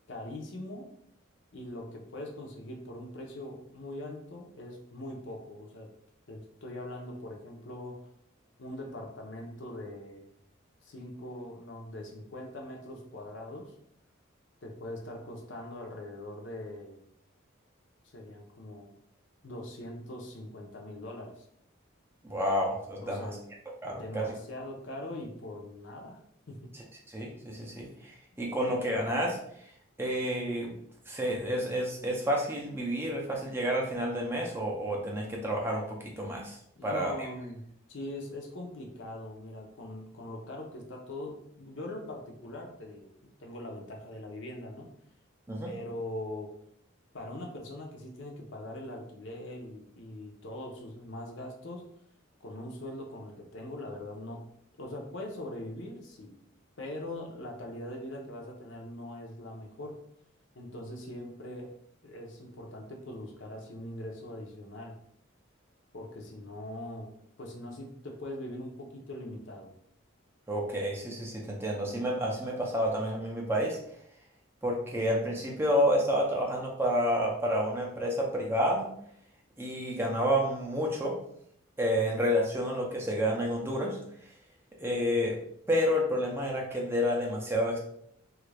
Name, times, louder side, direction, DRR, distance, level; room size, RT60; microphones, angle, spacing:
voice 1, 0.1-0.9 1.5-5.9 6.3-8.0 8.6-10.3 10.8-13.7 14.6-17.0 18.0-18.9 19.4-21.5 23.0-23.5 23.8-26.2 26.5-26.7 36.8-37.6 37.9-43.1 43.4-44.9 45.7-46.5 47.1-51.8 52.4-54.4 54.8-56.3 56.8-60.0 60.5-61.8 62.0-65.0 65.9-67.1 67.4-69.7, left 1 dB, 60° left, 1 dB, 0.6 m, -42 dB
voice 2, 22.2-23.3 23.8-24.3 26.7-26.8 27.1-29.4 30.0-30.7 31.1-37.1 45.5-45.7 70.5-73.8 74.6-78.9 79.6-81.2 81.8-84.0 84.8-85.4 85.7-87.8, equal, 10° right, -2 dB, 0.4 m, -29 dB
3.0 x 2.4 x 3.2 m, 0.69 s
head